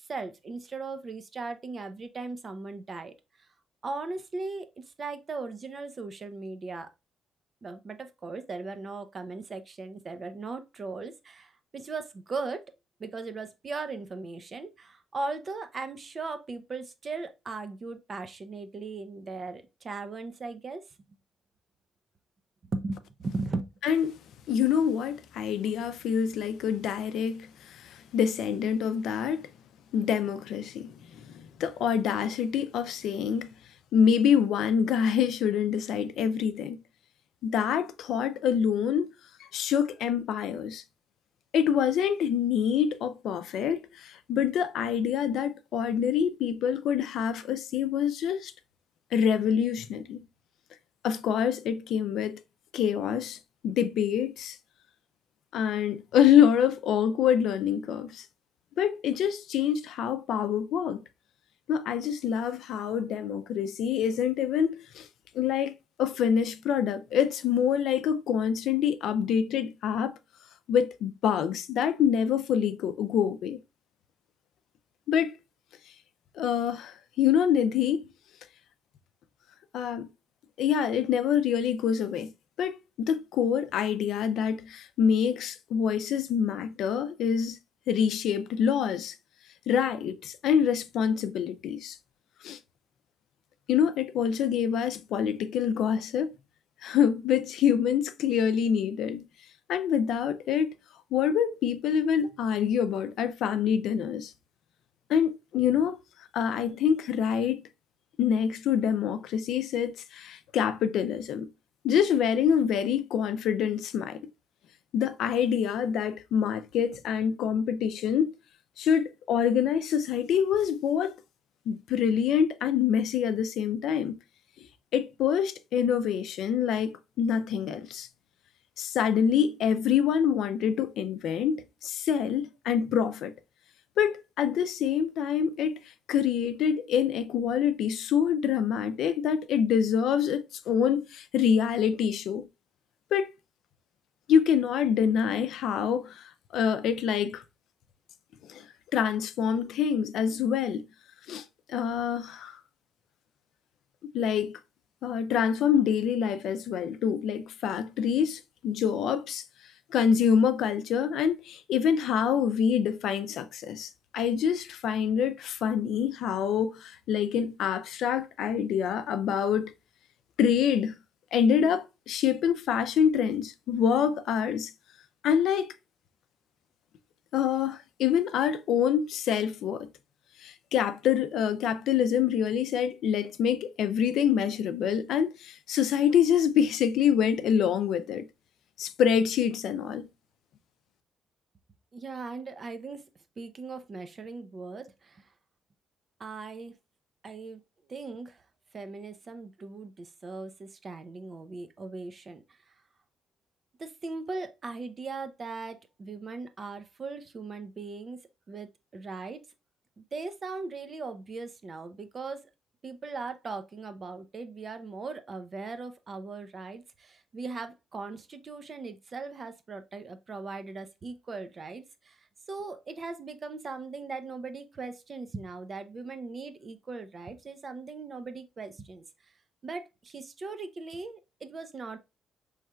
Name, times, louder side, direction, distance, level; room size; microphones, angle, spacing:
voice 1, 0.0-3.1 3.8-6.9 7.6-12.6 13.0-20.8 22.7-23.7 191.9-193.1 193.4-195.2 196.2-196.7 197.2-197.6 197.9-198.4 198.7-202.4 203.8-208.2 208.5-209.5 210.0-212.4 212.8-222.2 222.5-229.0 229.6-232.0, right 3 dB, 40° right, 0.6 m, -38 dB
voice 2, 23.8-24.2 24.5-29.5 29.9-33.5 33.9-36.8 37.4-39.1 39.4-40.8 41.5-48.5 49.1-50.2 51.0-52.4 52.7-53.4 53.6-54.6 55.5-58.2 58.8-61.0 61.7-65.1 65.3-70.1 70.7-73.6 75.1-75.3 76.4-78.1 79.7-80.1 80.6-82.3 82.6-87.6 87.9-89.1 89.7-92.0 92.4-92.6 93.7-96.3 96.8-99.2 99.7-100.7 101.1-104.3 105.1-106.0 106.3-107.6 108.2-111.5 111.8-114.2 114.9-118.3 118.8-121.1 121.7-124.2 124.9-128.1 128.8-133.3 134.0-135.7 136.1-142.5 143.1-143.3 144.3-147.4 148.5-148.6 148.9-150.8 151.3-152.6 154.1-154.6 155.0-159.4 159.9-169.7 170.4-170.9 171.3-174.7 175.2-175.7 177.3-179.9 180.4-188.3 188.8-190.1, left 8 dB, 80° left, 0.4 m, -26 dB
4.3 x 3.2 x 2.4 m
cardioid pair, 90°, 0 cm